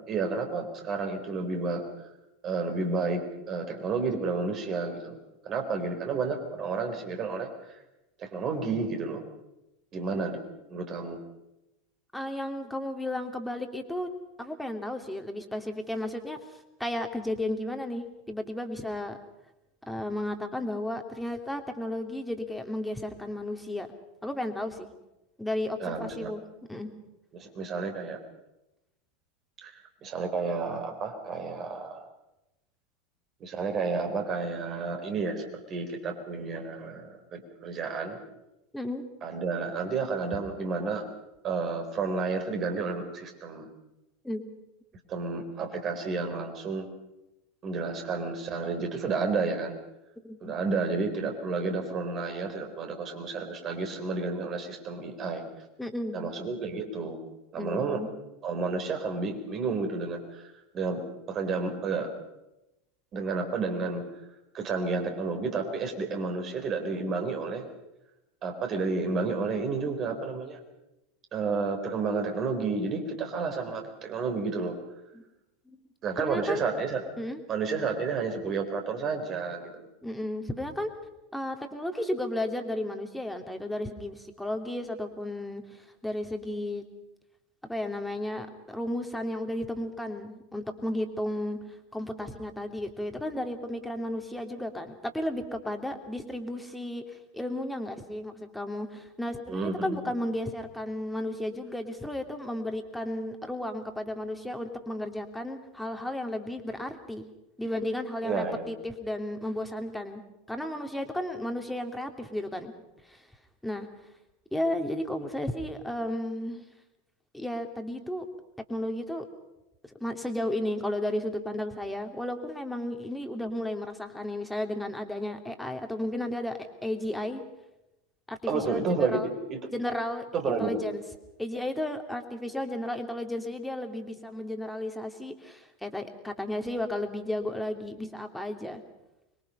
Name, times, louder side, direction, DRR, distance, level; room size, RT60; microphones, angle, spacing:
voice 1, 0.1-1.8 2.4-3.2 3.5-5.2 5.4-7.8 8.2-9.2 9.9-10.4 10.7-11.2 25.8-26.3 27.3-28.2 29.6-32.0 33.4-38.2 39.2-41.0 41.4-43.7 45.1-46.9 47.6-49.8 50.4-55.4 56.1-57.2 57.5-58.0 58.4-61.0 61.3-62.1 63.1-64.0 64.5-67.6 68.4-70.6 71.3-74.8 76.0-77.0 77.5-79.7 99.5-100.0 108.2-108.7 128.5-129.2 129.5-129.6 130.3-130.8, right 4 dB, 35° right, 5 dB, 4.2 m, -31 dB
voice 2, 12.1-14.1 14.4-16.4 16.8-19.2 19.9-23.9 24.2-24.9 25.4-26.4 26.7-26.9 38.7-39.0 44.2-44.5 50.2-50.5 55.8-56.3 57.6-58.1 75.7-75.8 76.2-76.6 77.2-77.4 80.0-80.9 81.3-86.8 87.7-91.6 91.9-107.2 107.6-110.2 110.5-112.7 113.0-113.2 113.6-113.9 114.5-116.6 117.3-118.2 118.7-119.2 119.9-127.4 128.3-129.3 129.7-131.0 131.4-138.8, left 1 dB, 5° left, 5 dB, 2.8 m, -33 dB
25.5 x 22.5 x 5.5 m, 0.93 s
figure-of-eight pair, 80°, 0 cm